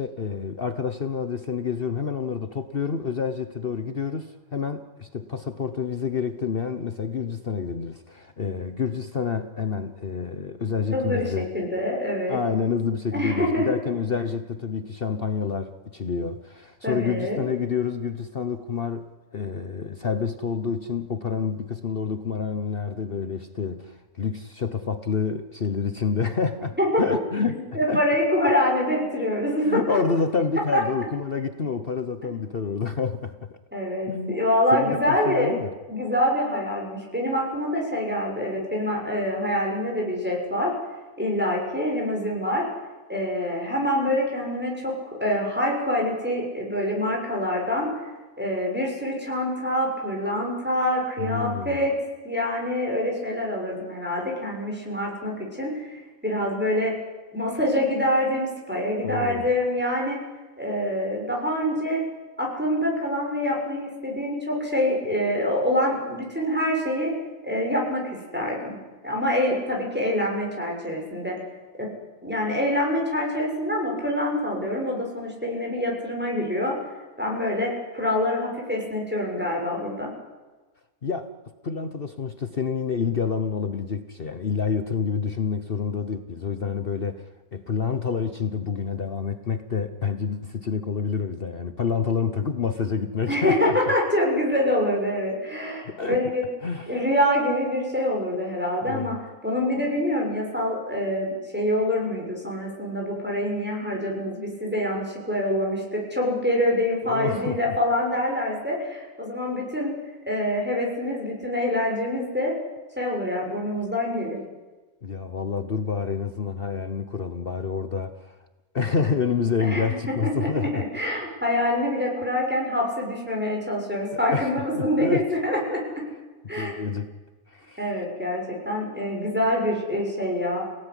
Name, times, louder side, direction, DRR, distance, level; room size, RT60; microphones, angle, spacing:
voice 1, 0.0-11.5 12.3-19.1 19.3-27.6 27.9-28.0 29.6-33.6 34.1-34.4 34.7-35.7 51.2-51.8 59.0-59.5 81.0-81.3 81.6-93.8 95.9-96.2 96.6-97.0 98.8-99.1 107.1-107.7 115.0-118.4 118.7-120.8 124.3-125.2 126.5-127.1 127.5-127.9, left 6 dB, 45° left, 9 dB, 1.1 m, -28 dB
voice 2, 10.9-12.4 13.1-13.7 16.8-17.4 26.8-27.2 27.7-30.0 30.7-30.8 33.7-35.5 35.9-40.7 41.2-42.7 43.1-44.9 45.2-47.9 48.4-51.9 52.2-56.9 57.3-60.2 60.6-62.0 62.4-67.1 67.4-68.7 69.0-71.4 71.8-71.9 72.2-76.8 77.2-80.1 93.3-96.5 96.9-99.2 99.4-109.9 110.3-112.5 113.0-114.4 119.6-119.9 120.2-125.8 126.5-126.8 127.8-130.6, left 1 dB, 5° right, -2 dB, 6.6 m, -25 dB
28.0 x 17.5 x 10.0 m, 1.2 s
omnidirectional pair, 1.5 m